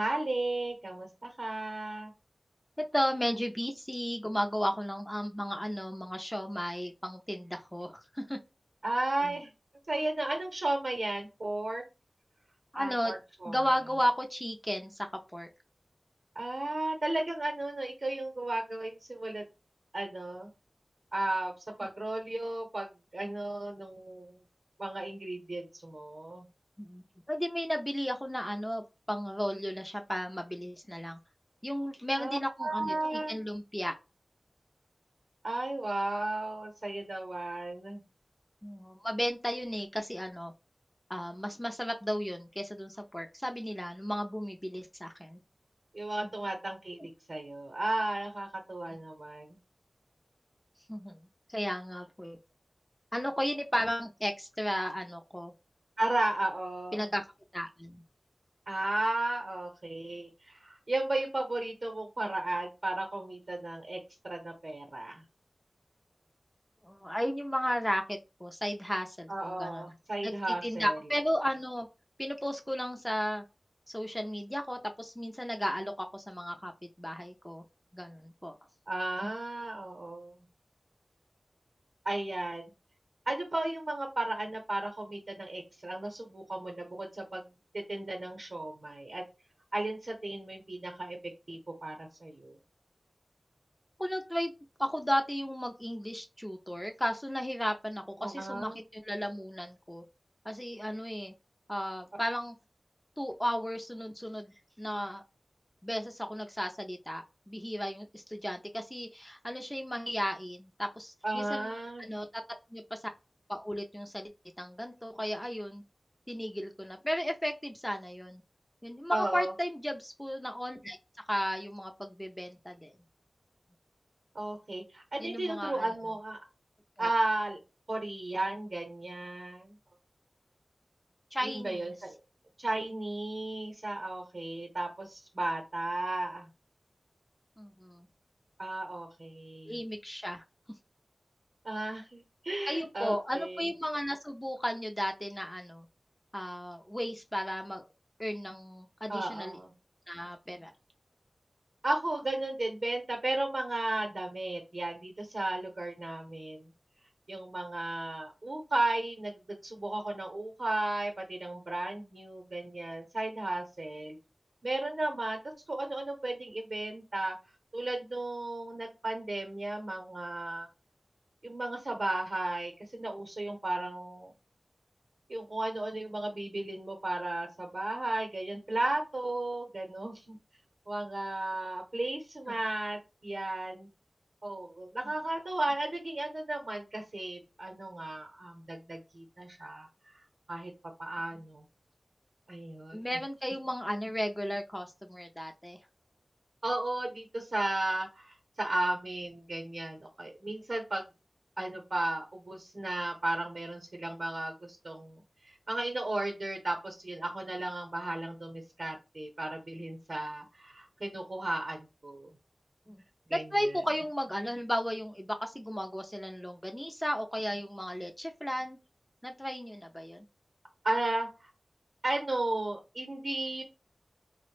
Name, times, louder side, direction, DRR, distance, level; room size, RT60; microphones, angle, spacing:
voice 1, 0.0-2.1 8.8-9.5 9.9-11.8 12.7-13.6 16.3-19.4 19.9-20.5 21.1-24.4 24.8-26.4 32.2-33.4 35.4-38.0 45.9-49.6 56.0-57.1 58.7-64.0 64.2-65.2 69.3-71.0 78.9-80.4 82.0-82.6 83.3-87.5 87.7-89.2 89.7-92.6 98.2-98.8 111.2-112.1 119.1-119.5 124.3-126.4 127.0-127.6 127.9-129.8 131.4-132.2 132.6-136.5 138.6-139.8 141.6-143.7 149.1-149.7 151.8-156.7 157.3-164.2 164.6-165.4 165.7-167.3 167.7-170.7 171.4-174.3 175.3-180.4 180.9-183.9 184.4-190.7 191.0-191.6 192.5-193.0 193.5-193.6 196.6-201.0 201.6-212.3 213.3-213.4 220.8-221.5 222.0-223.6, right 2 dB, 70° right, 3 dB, 0.7 m, -34 dB
voice 2, 2.8-8.4 9.2-9.3 12.7-13.1 13.5-15.5 26.8-31.2 31.6-32.9 33.3-34.0 38.6-40.5 41.1-45.4 46.2-46.3 50.9-51.2 51.5-52.4 53.1-55.5 56.9-57.2 57.5-58.0 66.8-69.8 70.2-70.3 70.6-71.9 72.2-73.4 73.9-77.6 77.9-78.6 94.0-94.5 94.8-100.0 100.5-101.3 101.7-102.5 103.2-105.2 105.8-111.7 112.0-112.3 112.7-113.0 113.5-114.3 114.6-115.8 116.3-118.4 118.8-121.0 121.3-122.9 125.2-125.9 127.0-127.1 131.3-131.9 137.6-138.1 139.7-140.4 142.7-145.9 146.3-147.8 148.2-149.6 150.1-150.7 182.5-182.6 192.9-195.8 212.9-213.0 213.3-218.8 219.2-220.2, equal, 10° left, 4 dB, 0.4 m, -34 dB
3.1 x 2.0 x 3.1 m, 0.28 s
wide cardioid pair, 55°, 0 cm